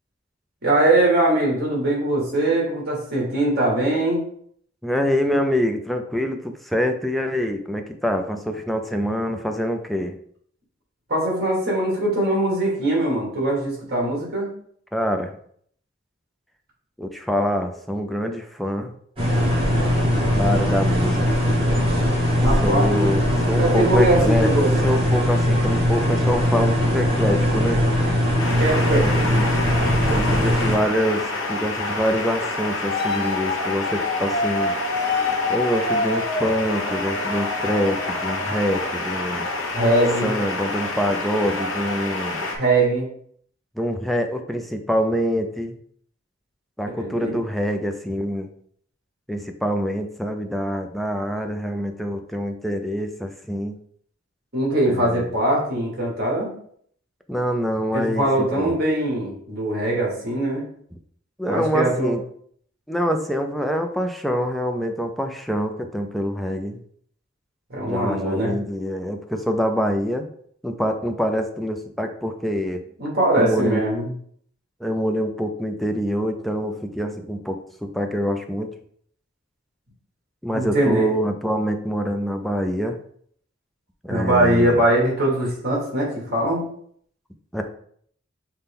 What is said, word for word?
E aí, meu amigo, tudo bem com você? Como tá se sentindo? Tá bem? E aí, meu amigo, tranquilo, tudo certo? E aí, como é que tá? Passou o final de semana fazendo o quê? Passa o final de semana escutando uma musiquinha, meu mano. Tu gosta de escutar música? Cara, vou te falar, sou um grande fã da área da música. Rapaz, Sou, sou um já tem pouco como assim que eu eclético, sou um pouco assim como o pessoal fala, um pouco eclético, né? é, Gosto de várias, gosto de vários assuntos assim de música. Eu gosto de, tipo assim, eu gosto de um funk, eu gosto de um trap, de um rap, de um reggae, samba, de um pagode, de um reggae. do um rap, principalmente da cultura do É, reggae, assim, principalmente, sabe, da, da área, realmente eu tenho um interesse, assim. não quer fazer É, parte em cantar? não, não, Porque tu mas, falou tão tipo, bem do reggae assim, né? Eu acho não, que é a assim, tua. não, assim, é uma, é uma paixão, realmente é uma paixão que eu tenho pelo reggae, É um já, já amor, vem né? de, é porque eu sou da Bahia, não, pa- não parece do meu sotaque, porque Não eu parece morei, um- mesmo. eu morei um pouco no interior, então eu fiquei assim com um pouco de sotaque, eu gosto muito. Mas eu tô Entender. atualmente morando na Bahia. Na Bahia, É, Bahia de todos os cantos, né? Que falam.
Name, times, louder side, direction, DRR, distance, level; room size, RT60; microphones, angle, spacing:
voice 1, 0.6-4.2 11.1-14.5 22.4-23.1 23.6-24.9 28.6-29.2 39.7-40.3 42.5-43.1 47.0-47.4 54.5-56.5 57.9-60.6 61.5-62.1 67.7-68.5 73.0-74.1 80.5-81.1 84.1-86.6, right 1 dB, 50° right, -3 dB, 1.8 m, -21 dB
voice 2, 4.8-10.2 14.9-15.3 17.0-19.0 20.3-21.4 22.6-24.5 24.8-27.8 28.9-29.5 30.1-34.7 35.5-39.5 40.2-42.5 43.8-45.8 46.8-48.5 49.3-53.7 54.9-55.2 57.3-58.7 61.4-62.2 62.9-66.8 67.8-70.3 70.6-72.8 73.4-73.8 74.8-78.7 80.4-83.0 84.0-84.8 87.5-87.6, equal, ahead, 5 dB, 0.4 m, -25 dB
sound 1, 19.2-30.8, equal, 30° right, 1.4 m, -20 dB
sound 2, 28.4-42.6, left 2 dB, 70° left, 1.1 m, -28 dB
sound 3, 32.8-39.4 39.6-40.2, left 3 dB, 55° left, 0.6 m, -28 dB
5.8 x 2.2 x 3.5 m, 0.63 s
head